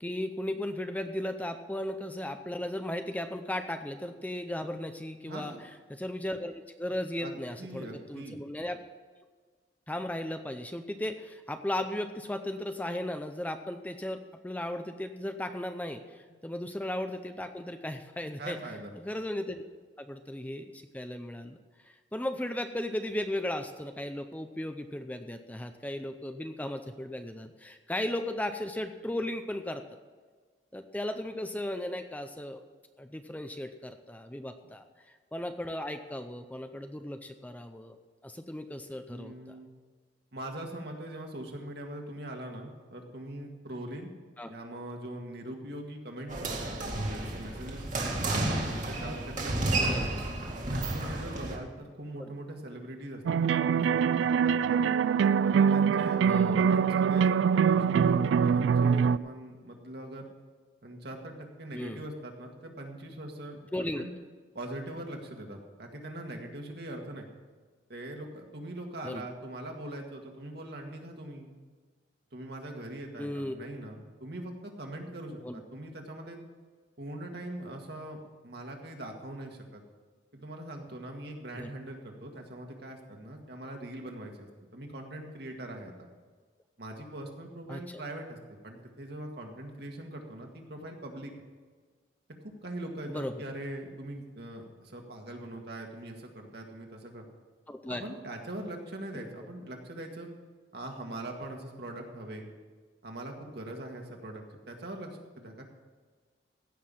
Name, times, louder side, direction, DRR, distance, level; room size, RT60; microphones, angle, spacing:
voice 1, 0.0-5.5 5.9-8.8 9.9-18.6 19.0-19.6 20.0-21.6 21.8-29.8 30.7-32.6 33.0-34.8 35.3-38.0 38.2-39.6 44.4-44.5 49.9-50.1 52.2-52.3 56.3-56.7 61.7-62.0 63.7-64.1 69.0-69.2 73.2-73.5 75.4-75.6 81.5-81.7 87.7-88.0 93.1-93.4 97.7-98.0, left 1 dB, 10° left, 7 dB, 0.6 m, -36 dB
voice 2, 5.3-5.6 7.2-8.4 18.4-18.9 39.1-39.7 40.3-44.1 44.5-48.2 48.9-50.3 50.7-54.8 55.4-60.2 60.8-64.1 64.5-67.3 67.9-71.6 72.3-76.4 77.0-79.8 80.3-86.1 86.8-88.4 88.6-91.3 92.4-97.3 97.9-100.3 100.7-102.5 103.0-105.7, right 1 dB, 60° right, 2 dB, 2.0 m, -42 dB
sound 1, 46.3-51.6, right 2 dB, 45° right, 2.0 m, -31 dB
sound 2, 53.3-59.2, right 7 dB, 85° right, 0.3 m, -24 dB
16.0 x 5.8 x 7.2 m, 1.5 s
head